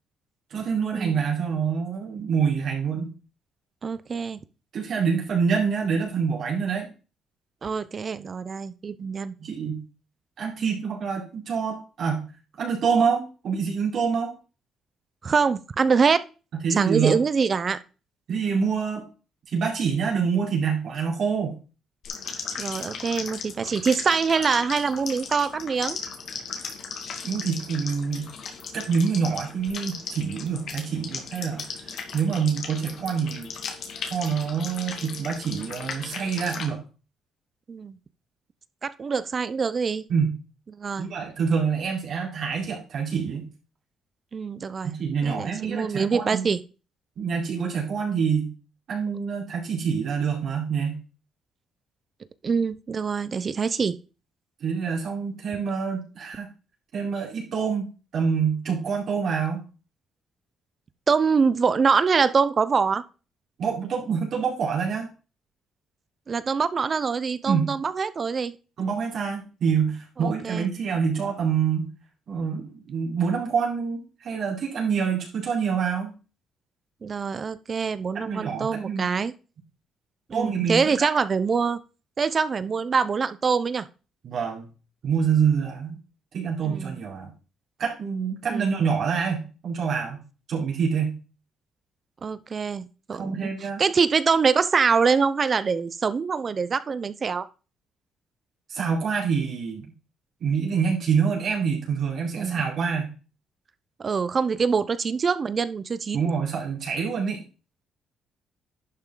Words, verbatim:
cho thêm luôn hành vào cho nó mùi hành luôn. Ok. Tiếp theo đến cái phần nhân nhá, đấy là phần bỏ bánh rồi đấy. Ok, rồi đây, ghi phần nhân. Chị ăn thịt hoặc là cho à ăn được tôm không? Có bị dị ứng tôm không? Không, ăn được hết. À, chẳng cái dị ứng cái gì cả. Thế thì mua thịt ba chỉ nhá, đừng mua thịt nạc quả nó khô. Rồi ok, mua thịt ba chỉ, thịt xay hay là hay là mua miếng to cắt miếng? Mua thịt cắt miếng nhỏ thì chỉ miếng được, cái chỉ được, hay là nếu mà có trẻ con thì cho nó thịt ba chỉ uh, xay ra cũng được. Ừ. Cắt cũng được, xay cũng được cái gì? Ừ. Được rồi. Như vậy thường thường là em sẽ thái chị ạ, thái chỉ. Ừ, được rồi. Chỉ nhỏ nhỏ em nghĩ là miếng thịt ba chỉ. Nhà chị có trẻ con thì ăn thái chỉ chỉ là được mà nhỉ? Ừ, được rồi, để chị thái chỉ. Thế là xong thêm uh, thêm uh, ít tôm, tầm chục con tôm vào. Tôm vỏ nõn hay là tôm có vỏ? Bóc tôm, tôm bóc vỏ ra nhá. Là tôm bóc nõn ra rồi gì? Tôm ừ. tôm bóc hết rồi gì? Tôm bóc hết ra thì mỗi okay. cái bánh xèo thì cho tầm bốn năm con, hay là thích ăn nhiều thì cứ cho nhiều vào. Rồi ok, bốn năm con tôm cắt... một cái. Tôm thì mình thế thì cắt... chắc là phải mua, thế chắc phải mua đến ba bốn lạng tôm ấy nhỉ? Vâng, mua dư dư ra. Thích ăn tôm ừ. thì cho nhiều vào. Cắt cắt ừ. nhỏ nhỏ ra ấy, không cho vào, trộn với thịt đi. Ok. Không thêm nhá. Cái thịt với tôm đấy có xào lên không hay là để sống không rồi để rắc lên bánh xèo? Xào qua thì nghĩ là nhanh chín hơn, em thì thường thường em sẽ xào qua. Ừ, không thì cái bột nó chín trước mà nhân còn chưa chín. Đúng rồi, sợ cháy luôn ý.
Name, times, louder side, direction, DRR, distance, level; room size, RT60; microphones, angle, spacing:
voice 1, 0.5-3.1 4.7-6.9 9.4-9.8 10.4-12.3 12.6-14.3 16.6-17.2 18.3-19.0 19.5-21.6 27.2-28.3 28.7-31.6 32.1-33.5 34.1-36.8 40.1-40.4 41.0-43.5 44.8-46.5 47.2-48.5 48.9-51.0 54.6-56.5 56.9-59.6 63.6-65.1 67.5-67.7 68.8-71.9 72.3-76.1 78.1-79.0 80.3-81.1 84.2-84.7 85.0-86.0 86.3-87.3 87.8-90.2 90.5-91.2 93.1-93.8 98.7-99.9 100.4-103.1 106.1-107.4, right 6 dB, 60° right, -2 dB, 4.1 m, -26 dB
voice 2, 3.8-4.4 7.6-9.3 15.2-16.2 16.7-17.8 22.6-26.0 37.7-38.0 38.8-40.0 40.8-41.1 44.3-44.9 45.2-46.6 52.4-54.0 61.1-63.0 66.3-68.5 70.2-70.7 77.0-79.3 80.3-81.8 82.2-83.9 86.6-87.0 88.5-88.8 92.2-97.5 102.4-102.6 104.0-106.3, right 5 dB, 40° right, 15 dB, 0.8 m, -24 dB
sound 1, 22.0-36.7, left 6 dB, 65° left, 2.1 m, -37 dB
11.0 x 5.5 x 3.9 m, 0.34 s
cardioid pair, 90°, 0 cm